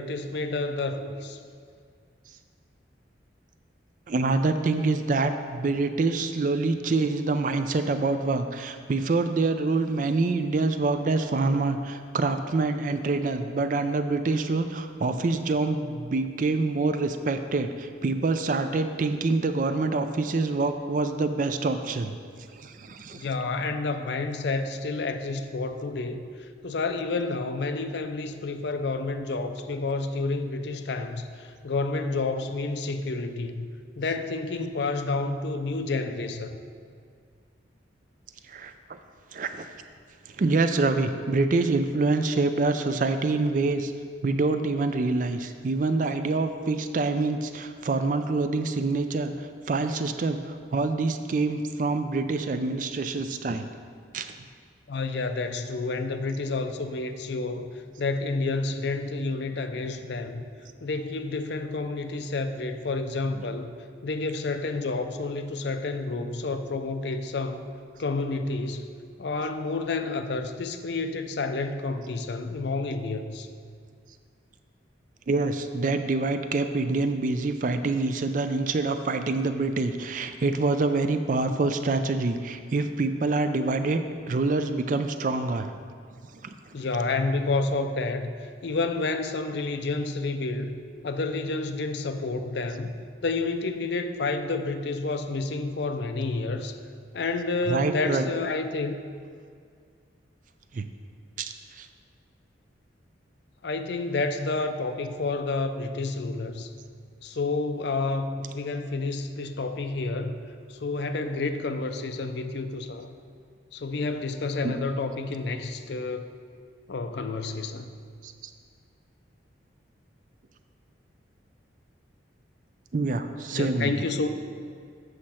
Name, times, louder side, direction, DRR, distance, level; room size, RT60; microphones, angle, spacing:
voice 1, 0.0-1.4 23.1-33.7 34.0-36.6 54.9-57.7 58.0-60.4 60.8-63.7 64.0-67.6 68.0-68.9 69.2-73.5 86.7-90.8 91.0-92.9 93.2-96.8 97.1-99.0 103.6-106.7 107.2-110.3 110.7-113.1 113.7-116.3 116.9-117.9 123.5-124.3, left 3 dB, 65° left, 8 dB, 0.5 m, -29 dB
voice 2, 4.1-22.1 22.5-23.3 34.6-34.7 38.5-39.0 39.3-39.7 40.3-43.9 44.2-53.7 54.1-54.3 63.3-63.4 75.3-85.7 86.4-86.5 97.7-98.3 100.7-100.9 101.4-101.9 114.6-114.7 118.2-118.3 122.9-124.1, right 3 dB, 45° right, 9 dB, 0.4 m, -26 dB
8.0 x 6.3 x 4.3 m, 2.1 s
head